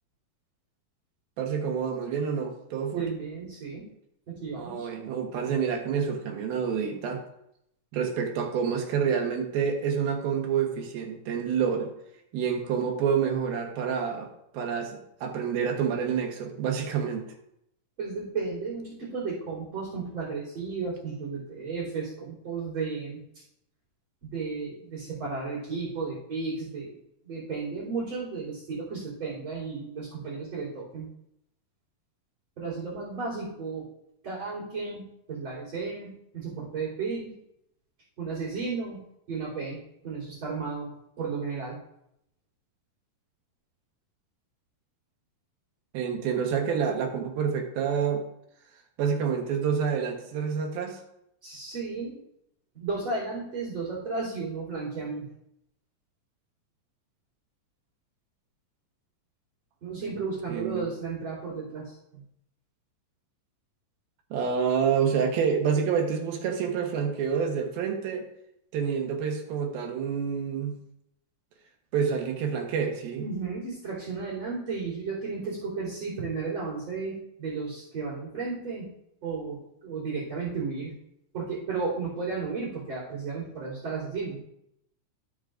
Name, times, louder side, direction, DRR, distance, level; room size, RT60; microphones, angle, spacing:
voice 1, 1.4-3.1 4.6-7.2 7.9-11.9 12.3-14.3 14.5-17.3 45.9-48.3 49.0-51.0 60.0-60.2 60.5-60.9 64.3-68.3 68.7-70.8 71.9-73.2, right 7 dB, 85° right, 2 dB, 3.0 m, -28 dB
voice 2, 2.9-3.9 4.3-4.9 18.0-23.2 24.2-31.1 32.6-33.9 34.2-37.3 38.2-39.0 39.3-41.8 51.4-52.2 52.7-55.3 59.8-62.2 73.2-78.9 79.2-80.9 81.3-84.4, right 4 dB, 35° right, -10 dB, 3.8 m, -34 dB
16.5 x 6.3 x 2.6 m, 0.78 s
omnidirectional pair, 4.1 m